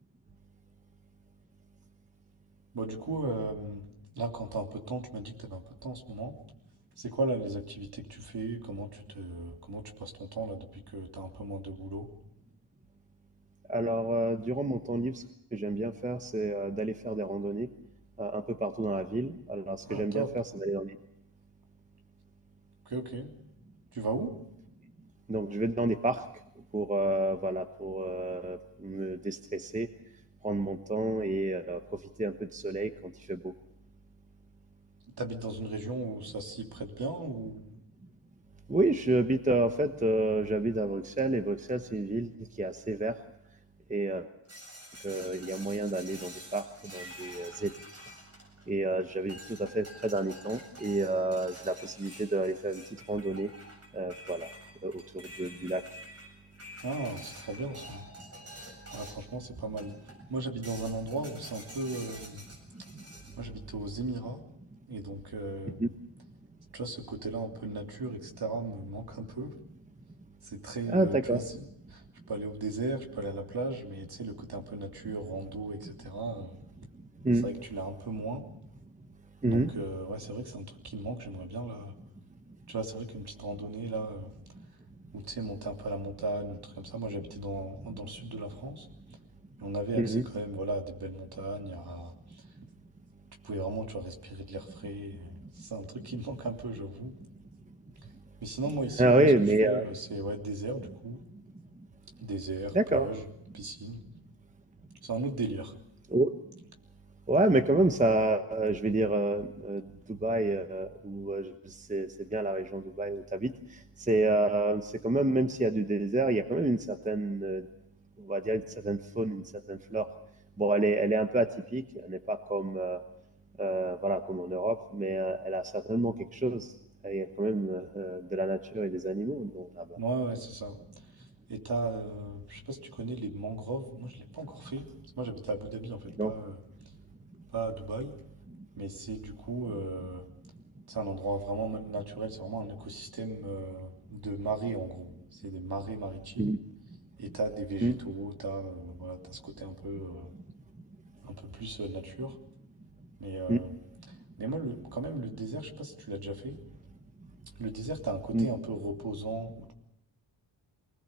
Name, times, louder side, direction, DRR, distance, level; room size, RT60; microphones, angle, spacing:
voice 1, 2.7-3.8 4.2-6.3 7.0-12.1 19.8-20.3 22.8-23.3 23.9-24.4 35.2-37.6 56.8-58.1 58.9-59.9 60.3-62.4 63.4-64.4 64.9-65.9 66.7-69.5 70.4-71.6 71.9-72.0 72.3-76.5 77.4-78.4 79.4-81.9 82.7-84.3 85.1-88.9 89.6-92.4 93.4-97.2 98.4-99.3 99.6-101.2 102.2-103.2 103.5-104.0 105.0-105.7 130.0-130.8 131.5-134.9 135.2-136.6 137.5-138.1 138.8-140.3 140.9-146.5 147.2-150.3 151.2-152.4 153.2-153.7 154.1-156.6 157.6-159.7, right 2 dB, 55° right, 3 dB, 3.3 m, -36 dB
voice 2, 13.7-15.2 15.5-17.7 18.2-21.0 25.3-26.2 26.7-29.9 30.4-31.8 32.2-33.5 38.7-42.3 42.6-43.2 43.9-44.2 45.0-46.6 46.9-47.7 48.7-52.8 53.1-53.5 53.9-54.5 54.8-55.8 62.9-63.0 65.8-65.9 70.9-71.4 77.2-77.5 79.4-79.7 89.9-90.2 99.0-99.8 102.7-103.1 106.1-106.3 107.3-117.6 118.2-119.4 119.7-120.1 120.6-123.0 123.6-126.7 127.0-130.0 136.2-136.3 146.4-146.6 147.8-147.9 153.5-153.6 158.3-158.5, right 2 dB, 15° right, 8 dB, 1.0 m, -29 dB
sound 1, 44.5-48.9 49.3-59.4 59.8-60.3 60.6-63.4, equal, 30° right, 7.9 m, -48 dB
24.5 x 19.5 x 6.9 m, 0.79 s
wide cardioid pair, 175°, 47 cm